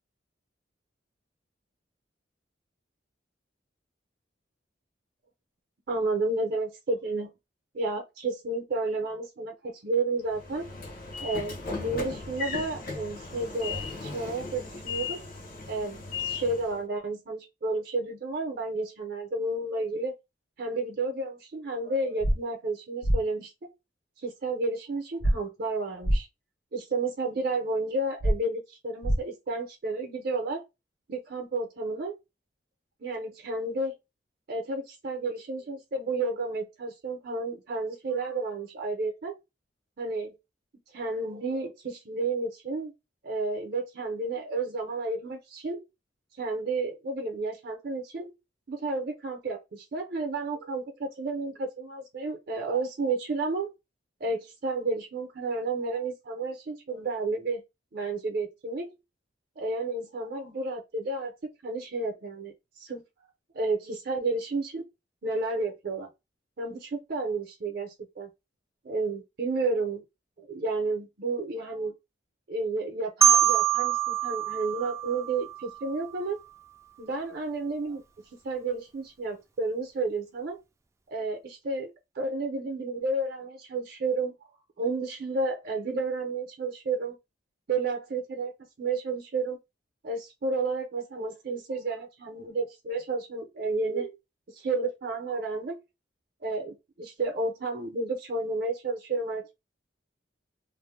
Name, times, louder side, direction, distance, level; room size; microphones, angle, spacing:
voice 1, 5.9-7.3 7.7-10.7 11.2-15.2 15.7-20.1 20.6-23.7 24.2-26.3 26.7-30.6 31.1-32.1 33.0-34.0 34.5-39.4 40.0-40.4 40.9-42.9 43.2-45.8 46.4-48.3 48.7-53.7 54.2-57.6 57.9-59.0 59.6-63.0 63.5-64.8 65.2-66.1 66.6-68.3 68.8-70.0 70.4-71.9 72.5-76.4 77.0-78.0 78.4-80.6 81.1-84.3 84.8-87.2 87.7-88.5 88.8-89.6 90.0-94.1 94.5-95.8 96.4-99.5, right 3 dB, 55° right, 0.6 m, -31 dB
Train / Sliding door, 10.3-16.8, left 4 dB, 55° left, 0.7 m, -37 dB
sound 1, 22.2-22.3 23.0-23.2 25.2-25.3 26.0-26.2 28.2-28.3 29.0-29.2, right 1 dB, 80° left, 0.8 m, -22 dB
Marimba xylophone, 73.2-76.0, right 9 dB, 15° right, 0.3 m, -25 dB
2.5 x 2.1 x 3.2 m
head